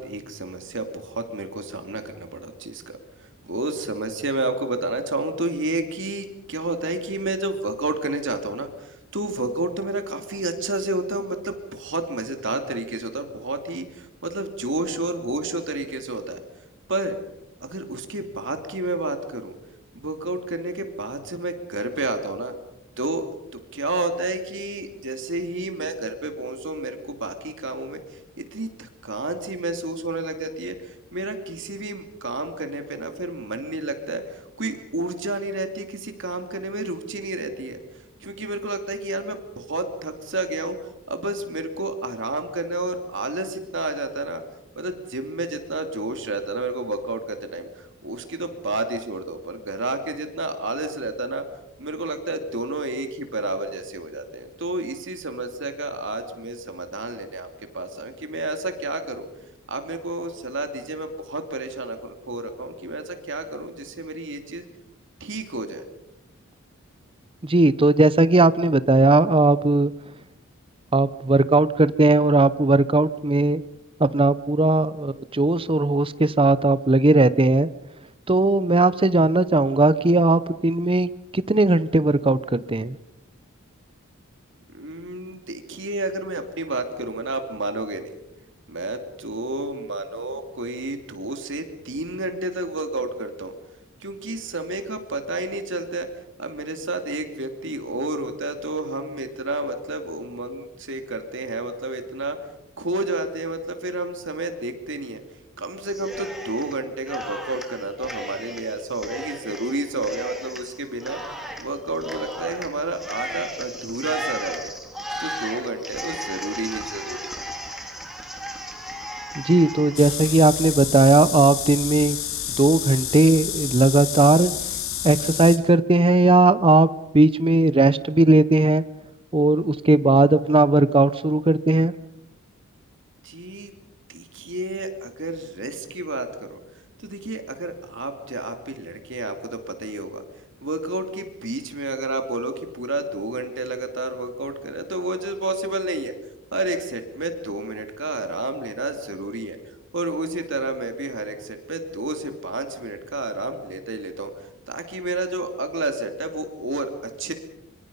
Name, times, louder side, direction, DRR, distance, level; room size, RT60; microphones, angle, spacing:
voice 1, 0.0-3.0 3.5-16.4 16.9-17.2 17.6-19.5 19.9-22.6 23.0-23.2 23.5-28.0 28.4-37.8 38.2-40.8 41.1-44.4 44.8-47.7 48.0-51.4 51.8-57.5 57.7-59.3 59.7-64.6 65.2-65.8 84.7-88.1 88.7-93.5 94.0-96.1 96.4-102.4 102.8-105.2 105.6-111.2 111.6-114.8 115.2-117.5 133.2-133.7 134.1-136.6 137.0-140.2 140.6-146.1 146.5-149.6 149.9-154.3 154.7-156.9 157.2-157.3, right 2 dB, 60° right, 7 dB, 2.8 m, -30 dB
voice 2, 67.4-69.9 70.9-73.6 74.0-77.7 78.3-83.0 119.3-122.2 122.6-124.5 125.0-126.9 127.1-128.8 129.3-131.9, right 2 dB, 25° right, 16 dB, 0.8 m, -18 dB
Cheering, 105.9-106.7 107.0-121.4, equal, ahead, 3.2 m, -36 dB
sound 1, 120.0-125.6, left 10 dB, 75° left, 2.5 m, -29 dB
25.5 x 24.0 x 5.6 m, 0.87 s
head